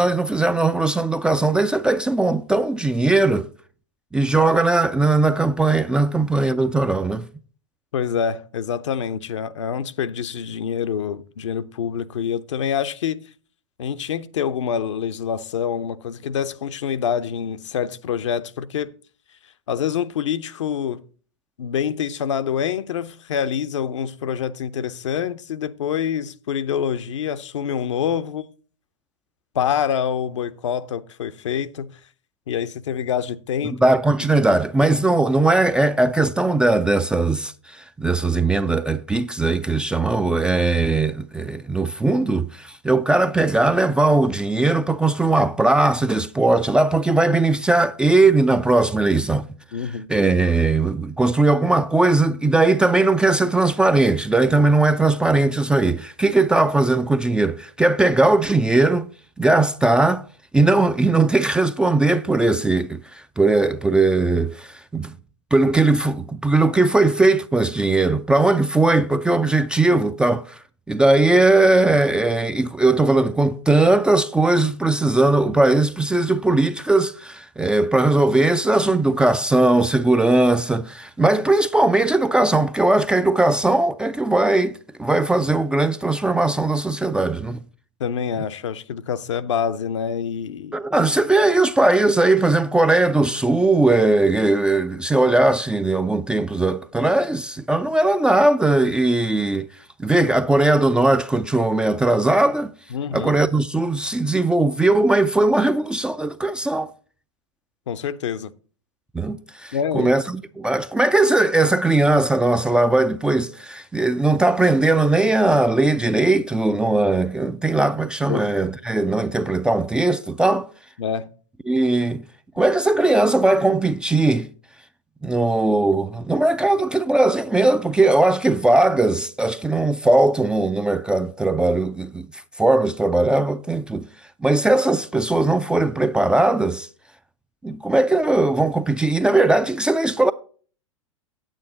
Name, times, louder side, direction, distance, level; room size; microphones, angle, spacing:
voice 1, 0.0-3.5 4.1-7.3 33.6-49.5 50.1-59.1 59.4-60.3 60.5-65.2 65.5-70.6 70.9-87.6 90.7-99.7 100.0-102.7 103.1-106.9 109.1-120.7 121.7-122.2 122.6-124.5 125.2-132.3 132.6-134.1 134.4-136.9 137.6-140.3, right 2 dB, 5° right, 0.3 m, -19 dB
voice 2, 7.9-13.2 13.8-18.9 19.7-21.0 21.6-28.5 29.5-31.9 32.5-33.8 49.7-50.1 88.0-90.8 102.9-103.3 107.9-108.5 109.7-110.1 118.3-118.5 121.0-121.3, left 8 dB, 65° left, 0.6 m, -26 dB
8.9 x 8.8 x 3.9 m
figure-of-eight pair, 100°, 17 cm